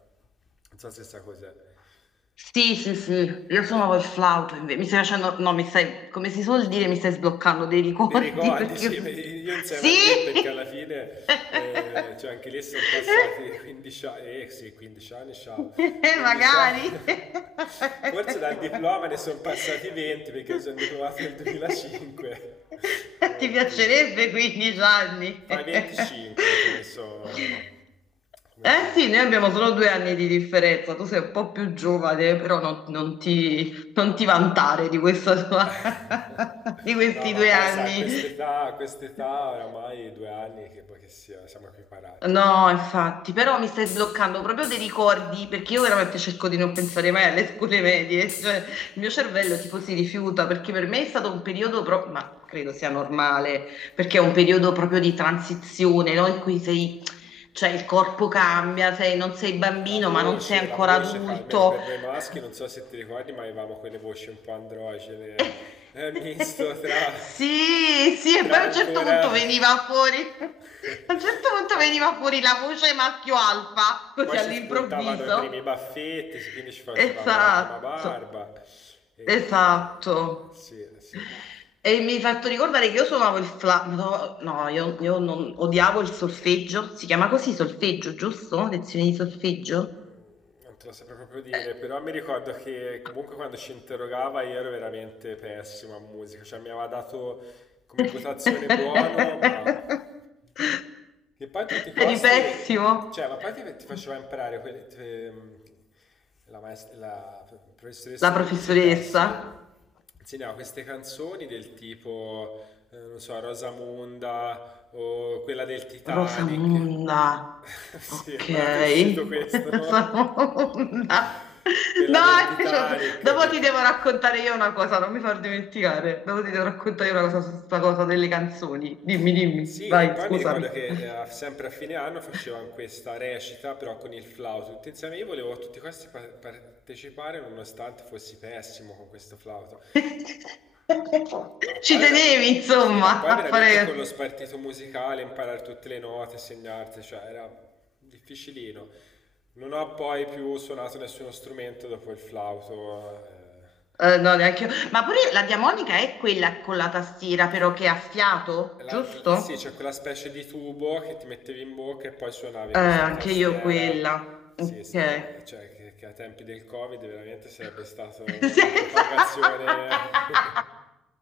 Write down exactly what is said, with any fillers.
Non so se sa cos'è. Sì, sì, sì, io suonavo il flauto, inve- mi stai facendo, no, mi stai, come si suol dire, mi stai sbloccando dei Mi ricordi ricordi, perché io... sì, io insieme a te perché Sì! alla fine, eh, cioè anche lì sono passati quindici anni, eh sì, quindici anni, ciao, quindici Magari. anni, forse dal diploma ne sono passati venti perché sono diplomato nel duemilacinque, Ti quindi piacerebbe quindici anni? fai venticinque che ne so, come Eh sì, noi dire. abbiamo solo due anni di differenza, tu sei un po' più giovane, però non, non ti, non ti vantare di questa tua, di No, questi due vabbè, sai, a anni. quest'età, a quest'età oramai due anni che poi che sia, siamo equiparati. No, infatti, però mi stai sbloccando proprio dei ricordi, perché io veramente cerco di non pensare mai alle scuole medie, cioè il mio cervello tipo si rifiuta, perché per me è stato un periodo proprio, ma credo sia normale, perché è un periodo proprio di transizione, no? In cui sei, cioè il corpo cambia, sei, non sei La bambino, ma non sei voce, la ancora voce, fa- almeno adulto. per noi maschi, non so se ti ricordi, ma avevamo quelle voci un po' androgene, eh, misto tra, Sì, sì, e poi tra a un certo punto ancora... veniva fuori, a un certo punto veniva fuori la voce maschio alfa, così Poi si spuntavano i primi all'improvviso. baffetti, sì, quindi ci facevamo la prima Esatto, barba. E, esatto. sì, sì. E mi hai fatto ricordare che io suonavo il flauto, no, no, io, io non odiavo il solfeggio, si chiama così solfeggio, giusto? Lezioni di solfeggio? Non te lo saprei proprio dire, però mi ricordo che comunque quando ci interrogava io ero veramente pessimo a musica, cioè mi aveva dato come votazione buono, ma che poi a tutti i Eri costi, pessimo. cioè, ma poi ti, ti faceva imparare, quelle- te- la, maest- la professoressa La di musica, sì, professoressa? insegnava queste canzoni del tipo, eh, non so, Rosamunda o quella del Titanic. Rosamunda. Sì, Ok. ora ti è uscito questo, no? Rosamunda. Quella del Dai, cioè, Titanic. dopo ti devo che- raccontare io una cosa, non mi far dimenticare. Dopo ti devo raccontare io una cosa su questa cosa delle canzoni. Dimmi, dimmi. Sì, e Vai, poi mi ricordo scusami. che eh, sempre a fine anno facevano questa recita, però con il flauto. Tutti insieme io volevo a tutti questi pa- partecipare, nonostante fossi pessimo con questo flauto. Ma Ci poi, vera- tenevi, sì, ma insomma, poi a veramente con lo fare... spartito musicale, imparare tutte le note, segnarsi, cioè era difficilino. Non ho poi più suonato nessuno strumento dopo il flauto. eh. Eh, no, neanche io. Ma pure la diamonica è quella con la tastiera, però che ha fiato, La- Sì, c'è giusto? quella specie di tubo che ti mettevi in bocca e poi suonavi Eh, questa anche io tastiera. quella. Sì, sì, Ok. cioè che, che ai tempi del Covid veramente sarebbe stato una Sì, propagazione. esatto.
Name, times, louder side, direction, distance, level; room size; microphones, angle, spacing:
voice 1, 0.8-2.0 3.7-3.8 8.0-15.8 16.1-17.1 17.6-22.5 22.8-23.9 25.5-27.6 28.6-29.0 35.6-36.4 36.8-42.2 48.8-48.9 59.8-65.5 65.9-67.5 68.4-69.7 70.6-71.4 71.7-71.9 74.3-79.8 80.6-81.3 90.0-99.7 101.4-102.6 103.1-106.1 106.5-109.4 110.3-116.9 117.6-120.0 121.1-121.5 122.0-123.5 129.1-129.3 129.7-140.0 141.7-142.2 142.9-147.6 148.0-149.2 149.6-153.7 157.5-157.6 158.8-164.0 164.6-170.4, left 4 dB, 35° left, 4.8 m, -34 dB
voice 2, 2.4-8.5 8.8-8.9 9.5-10.5 11.3-12.1 12.7-13.6 15.6-17.2 17.6-18.2 19.6-19.8 20.5-20.9 21.2-21.8 22.8-26.1 26.4-26.8 27.2-27.7 28.6-38.3 42.2-61.9 65.4-65.7 66.4-66.5 66.9-67.1 67.4-70.5 70.8-75.5 76.4-76.6 77.0-77.7 78.0-78.1 79.3-80.4 81.1-89.9 91.5-91.7 98.0-100.0 100.6-100.8 101.7-103.1 108.2-109.5 116.1-117.5 118.1-119.2 119.5-121.4 121.6-130.6 130.9-131.0 132.3-132.4 139.9-140.6 140.9-143.9 154.0-159.5 162.7-164.2 164.6-165.3 167.6-167.7 168.3-170.6, left 9 dB, 55° left, 1.6 m, -23 dB
sound 1, 43.8-44.1 44.6-45.0 45.8-46.1 46.7-47.1 48.3-48.6 49.4-49.8, left 11 dB, 75° left, 4.4 m, -36 dB
29.5 x 22.0 x 8.1 m
figure-of-eight pair, 50°, 0 cm